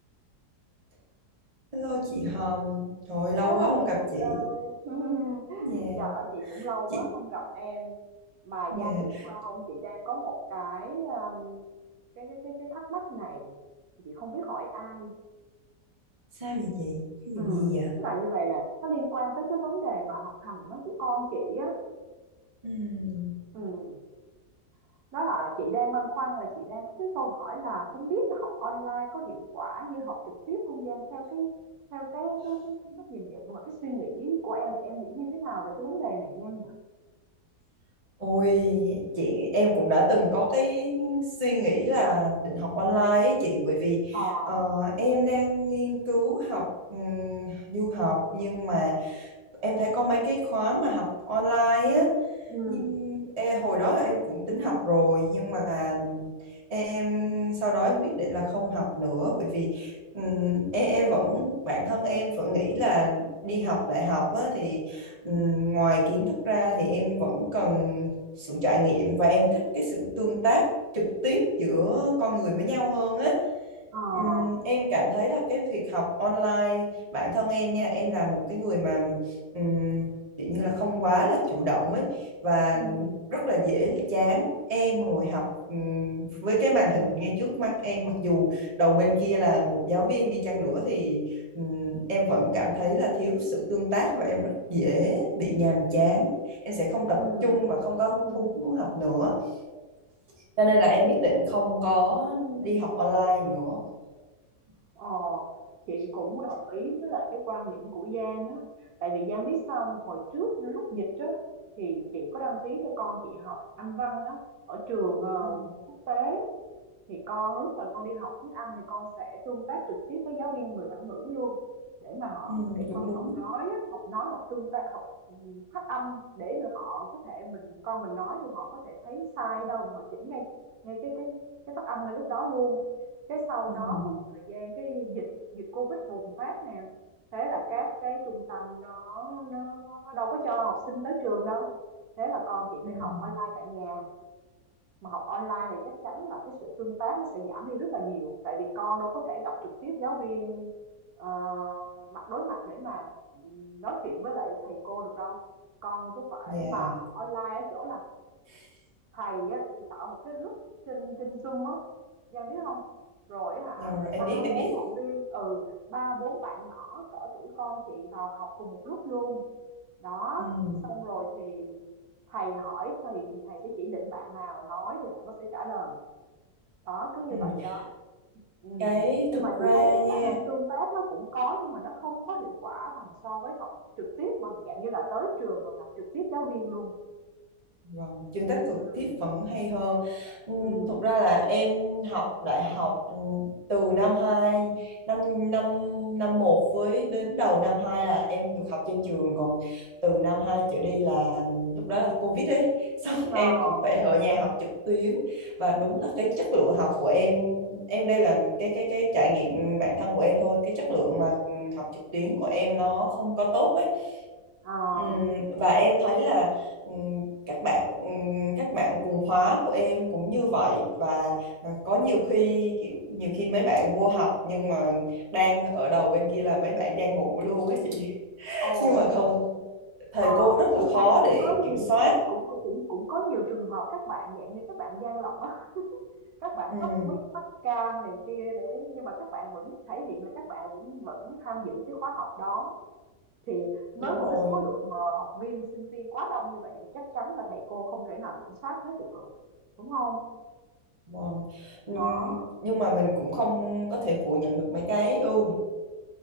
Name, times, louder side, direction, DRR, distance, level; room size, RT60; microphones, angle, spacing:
voice 1, 1.7-4.4 5.6-6.0 6.9-7.0 8.7-9.0 16.4-17.9 22.6-23.3 32.8-32.9 38.2-44.2 44.5-49.3 49.6-52.1 52.7-56.3 56.7-68.1 68.4-70.7 70.9-73.4 74.1-79.2 79.5-80.1 80.4-99.4 100.6-103.8 115.4-115.5 122.5-123.4 133.7-134.0 142.8-143.2 156.5-156.9 158.5-158.6 163.8-164.7 170.4-170.8 177.3-177.6 178.8-180.4 187.8-211.8 212.1-214.2 214.9-228.1 228.4-229.5 230.1-232.2 236.7-237.1 244.0-244.6 251.1-252.3 252.6-255.5, equal, 25° right, -4 dB, 1.0 m, -26 dB
voice 2, 3.4-8.0 8.4-11.6 12.2-13.5 14.0-15.1 17.4-17.7 18.0-21.7 23.5-24.0 25.1-30.2 30.5-31.5 31.9-36.7 44.1-44.6 52.5-52.9 73.9-74.6 82.7-83.2 97.1-97.6 98.2-98.6 105.0-105.5 105.9-108.6 109.0-111.4 111.8-114.4 114.7-115.7 116.1-116.5 117.1-121.5 122.0-125.0 125.3-130.4 130.8-131.3 131.8-132.8 133.3-135.3 135.5-136.9 137.3-141.7 142.2-144.1 145.0-149.6 149.8-150.7 151.2-153.1 153.3-155.4 155.8-158.0 159.1-159.6 159.9-160.5 160.9-161.8 162.3-162.8 163.3-165.6 165.9-169.4 170.0-170.5 170.8-171.8 172.3-176.0 176.9-177.9 178.6-179.0 179.3-183.7 184.0-185.9 186.1-186.9 188.9-189.2 190.6-191.0 203.3-203.8 214.6-215.3 228.6-229.3 230.2-231.9 232.3-235.9 236.4-242.7 243.5-248.4 248.6-249.3 249.8-250.2 251.9-252.5, right 3 dB, 70° right, 0 dB, 1.1 m, -33 dB
4.1 x 3.1 x 3.7 m, 1.2 s
omnidirectional pair, 1.7 m